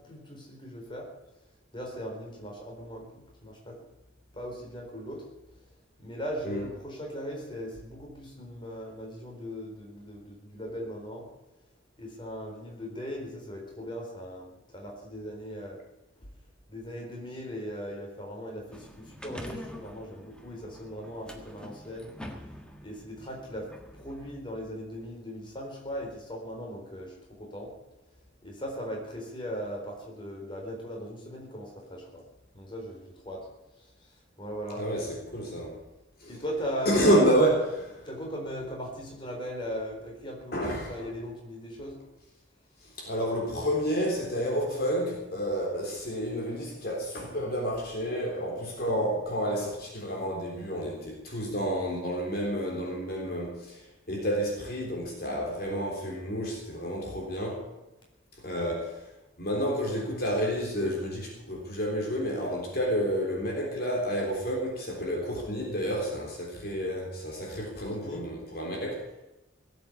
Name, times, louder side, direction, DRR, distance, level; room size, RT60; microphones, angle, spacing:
voice 1, 0.0-1.1 1.7-3.8 4.3-5.2 6.0-11.2 12.0-15.8 16.7-22.1 22.8-23.7 23.9-27.7 28.4-32.2 32.5-33.5 33.8-34.8 36.3-37.3 38.0-42.0 67.8-68.2, equal, 25° left, 0 dB, 4.2 m, -38 dB
sound 1, 18.7-24.4, equal, 5° left, 1.5 m, -45 dB
voice 2, 34.8-35.8 36.2-36.3 36.9-37.6 40.5-41.0 42.8-57.7 58.4-59.0 59.4-69.1, equal, 50° left, 0 dB, 3.6 m, -29 dB
17.5 x 8.6 x 8.3 m, 0.97 s
head